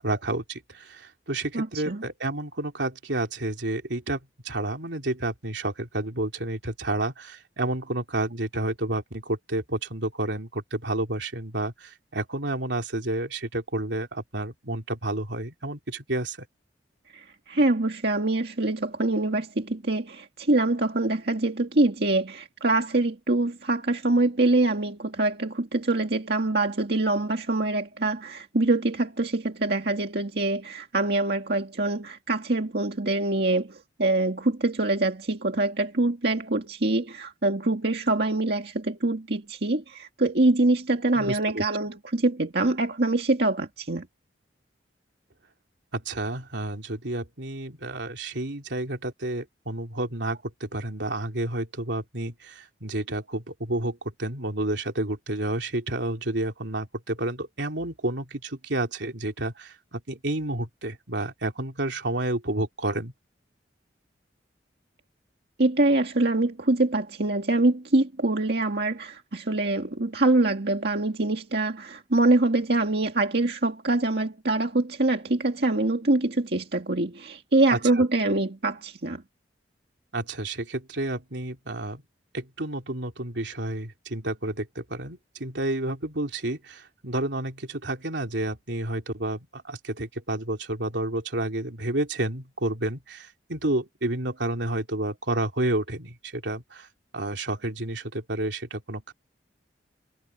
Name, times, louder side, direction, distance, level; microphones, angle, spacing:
voice 1, 0.0-4.2 4.4-16.4 41.1-41.6 45.9-63.1 77.7-78.0 80.1-82.0 82.3-96.9 97.1-99.1, right 2 dB, 80° right, 3.2 m, -30 dB
voice 2, 1.5-2.0 17.1-44.1 65.6-79.2, right 2 dB, 65° right, 2.0 m, -24 dB
head